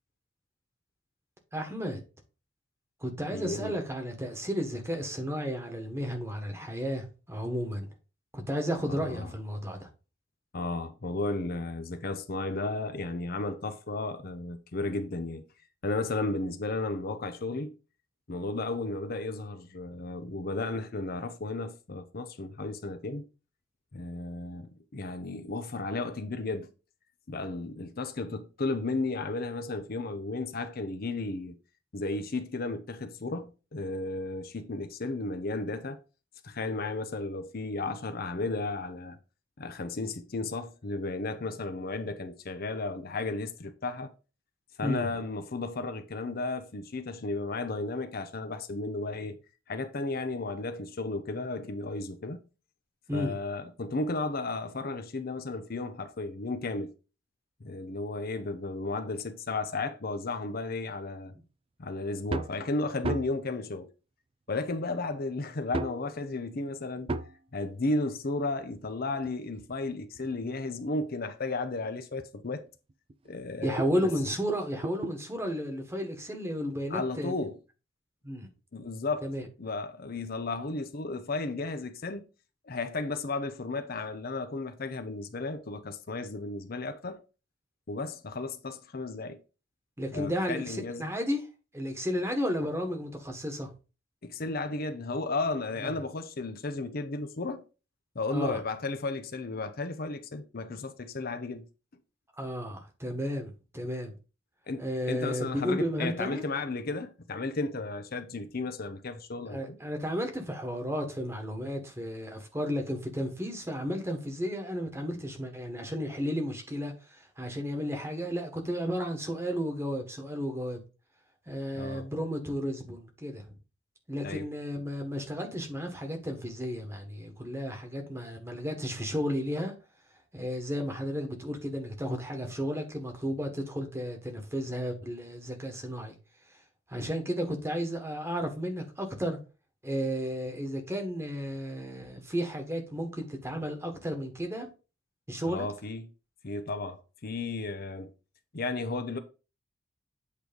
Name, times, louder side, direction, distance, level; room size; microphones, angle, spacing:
voice 1, 1.5-2.0 3.0-7.9 8.3-9.9 44.8-45.1 53.1-53.4 73.6-77.3 78.2-78.5 79.2-79.4 90.0-91.4 91.7-93.7 95.8-95.9 98.3-98.6 102.4-104.1 104.8-106.4 109.5-120.8 121.5-123.4 124.1-129.7 130.3-136.1 136.9-139.4 139.8-144.7 145.3-145.7, equal, 15° right, 1.4 m, -33 dB
voice 2, 3.3-3.7 8.9-9.3 10.5-15.4 15.8-17.7 18.3-23.3 23.9-26.7 27.3-31.6 31.9-36.0 36.4-39.2 39.6-44.1 44.8-49.4 49.7-52.4 53.1-56.9 57.6-61.3 61.8-63.9 64.5-67.2 67.5-72.6 73.2-73.9 76.9-77.6 78.7-79.3 79.6-82.2 82.6-87.2 87.9-89.4 90.1-91.1 94.2-97.6 98.1-101.7 104.7-109.8 121.7-122.1 124.2-124.5 145.5-146.1 146.4-148.1 148.5-149.2, left 3 dB, 50° left, 0.7 m, -34 dB
sound 1, 62.2-62.6 63.0-63.5 64.5-64.6 65.7-66.1 67.1-67.4 68.8-70.4 71.0-71.1 71.8-71.9 72.2-72.3 72.7-73.9 74.8-75.2 76.5-76.6, right 2 dB, 30° right, 0.3 m, -35 dB
8.4 x 3.1 x 5.2 m
head